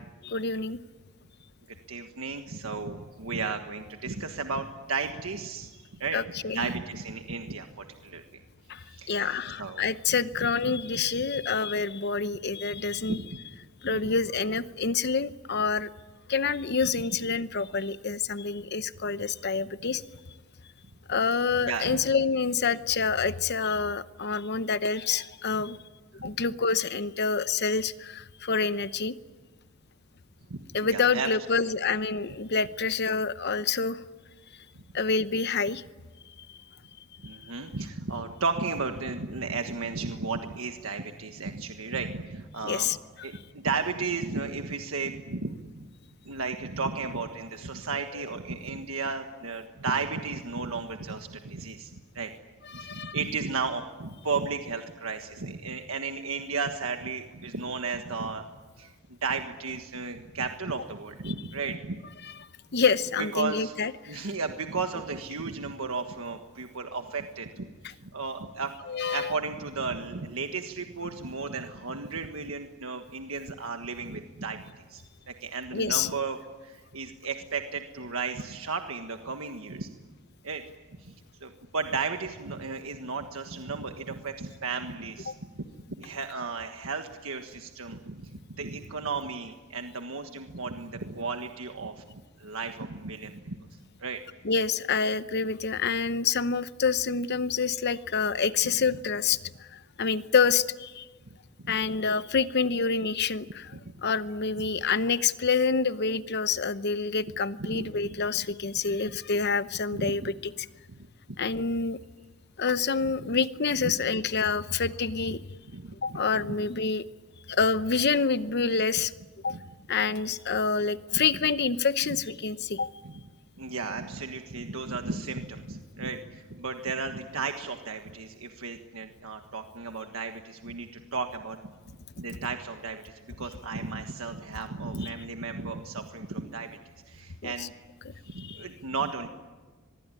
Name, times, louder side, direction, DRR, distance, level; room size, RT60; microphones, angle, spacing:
voice 1, 0.2-0.8 6.1-6.7 8.7-13.2 13.8-15.9 16.3-20.0 21.1-25.8 26.2-29.2 30.7-34.0 34.9-35.8 42.6-43.0 48.1-48.2 52.7-53.2 62.2-62.3 62.7-64.2 68.9-69.3 75.7-76.1 85.3-85.4 94.4-101.1 101.7-103.7 104.0-110.3 111.4-112.0 112.6-115.4 116.0-117.0 117.5-119.1 119.4-119.6 119.9-122.9 135.0-135.1 137.4-137.7 138.0-138.6, left 5 dB, 50° left, 14 dB, 0.9 m, -27 dB
voice 2, 1.7-6.2 6.5-8.4 8.8-9.8 10.6-10.7 12.7-12.8 13.1-13.3 13.9-14.0 21.6-22.0 26.1-26.3 30.5-31.3 37.2-42.9 43.2-45.9 46.2-52.3 52.7-58.4 58.8-58.9 59.2-62.0 63.2-63.7 64.1-68.7 69.1-79.9 80.4-80.6 81.0-81.1 81.4-85.3 86.0-94.2 101.6-101.7 103.7-103.9 107.6-107.8 109.9-110.3 113.0-113.1 115.7-116.5 119.5-119.6 121.1-121.2 123.0-123.2 123.6-131.6 131.9-136.7 137.1-137.7 138.3-139.3, right 4 dB, 80° right, 5 dB, 1.5 m, -34 dB
24.5 x 21.5 x 9.8 m, 1.3 s
head